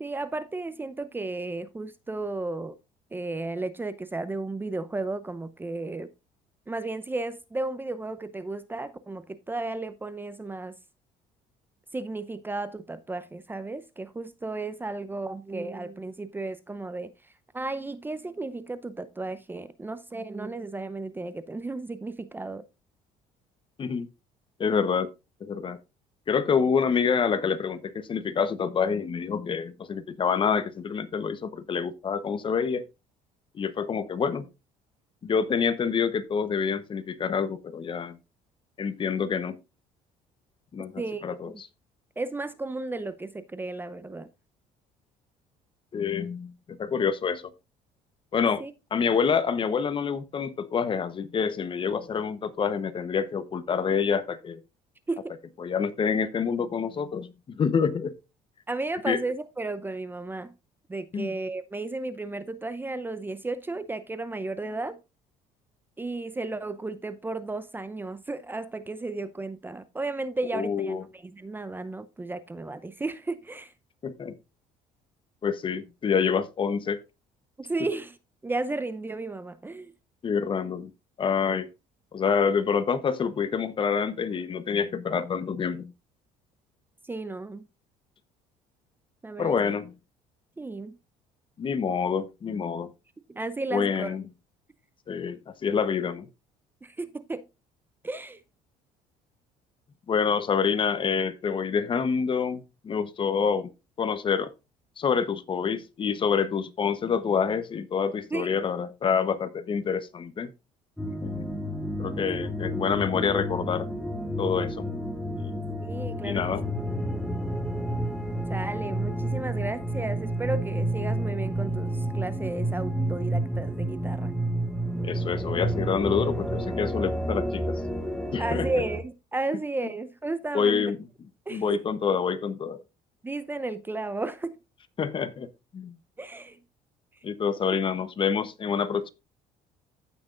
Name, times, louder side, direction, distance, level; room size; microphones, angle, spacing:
voice 1, 0.0-2.8 3.1-6.1 6.7-10.7 11.9-17.1 17.5-22.6 41.0-41.6 42.2-44.3 48.6-48.7 55.1-55.3 58.7-60.5 60.9-65.0 66.0-73.7 77.6-78.2 78.4-79.9 87.0-87.7 89.2-89.6 90.6-91.0 93.3-94.1 96.8-97.4 98.0-98.4 108.3-108.6 111.0-111.2 115.8-116.6 118.5-124.3 128.4-130.9 131.5-131.8 133.2-134.5 136.2-136.6, right 2 dB, 15° right, 0.7 m, -34 dB
voice 2, 24.6-25.1 25.4-25.8 26.3-32.8 33.5-34.5 35.2-38.2 38.8-39.6 40.7-41.7 45.9-47.4 48.3-48.6 48.9-54.6 55.6-58.1 59.1-59.2 61.1-61.3 70.5-71.0 74.0-74.3 75.4-77.0 80.2-80.9 81.2-81.7 82.1-85.9 89.4-89.9 91.6-92.9 93.7-94.2 95.1-96.3 100.1-103.7 104.0-104.5 105.0-110.5 111.2-111.6 112.0-113.9 114.4-114.9 115.4-115.5 116.2-116.6 125.0-127.6 128.3-128.7 130.5-131.0 131.5-132.8 135.0-135.5 135.7-135.9 137.2-139.1, left 6 dB, 35° left, 0.9 m, -27 dB
sound 1, 111.0-129.0, right 1 dB, 5° left, 1.7 m, -30 dB
15.0 x 6.1 x 2.5 m
cardioid pair, 110°, 15 cm